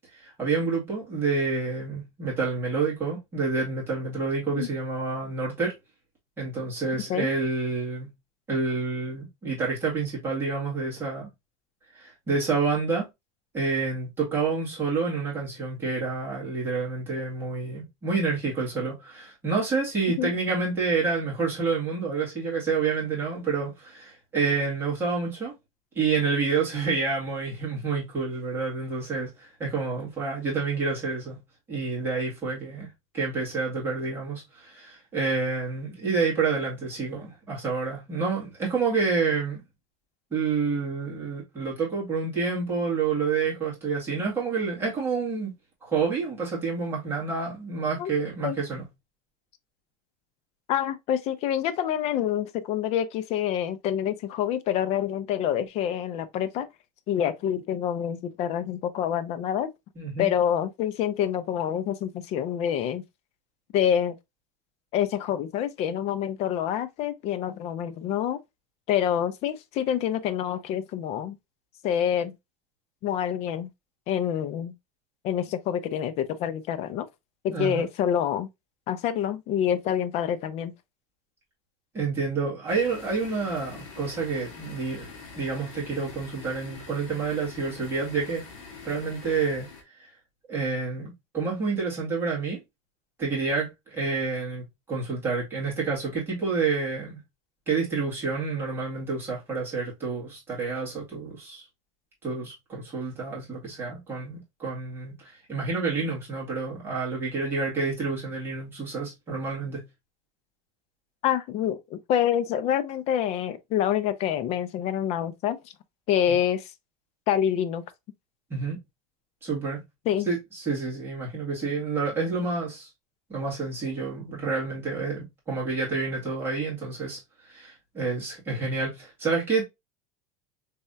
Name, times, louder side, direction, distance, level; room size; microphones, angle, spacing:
voice 1, 0.1-5.7 6.4-8.1 8.5-11.3 11.9-13.1 13.5-25.5 26.0-31.4 31.7-32.9 33.1-39.6 40.3-45.5 45.8-48.8 60.0-60.3 77.5-77.8 81.9-85.1 85.4-88.4 88.8-89.7 90.0-90.1 90.5-92.6 93.2-97.2 97.7-101.6 102.2-109.8 118.5-118.8 119.4-119.8 120.3-122.9 123.3-127.2 127.5-129.6, right 4 dB, 10° right, 1.7 m, -28 dB
voice 2, 50.7-56.7 57.1-59.7 60.2-63.0 63.7-64.2 64.9-68.4 68.9-71.4 71.8-72.3 73.0-73.7 74.1-74.7 75.2-77.1 77.4-78.5 78.9-80.7 111.2-115.6 116.1-116.7 117.3-117.8 120.1-120.3, left 9 dB, 35° left, 0.4 m, -27 dB
sound 1, 82.7-89.8, left 4 dB, 65° left, 1.1 m, -44 dB
3.4 x 3.3 x 2.5 m
supercardioid pair, 160°, 19 cm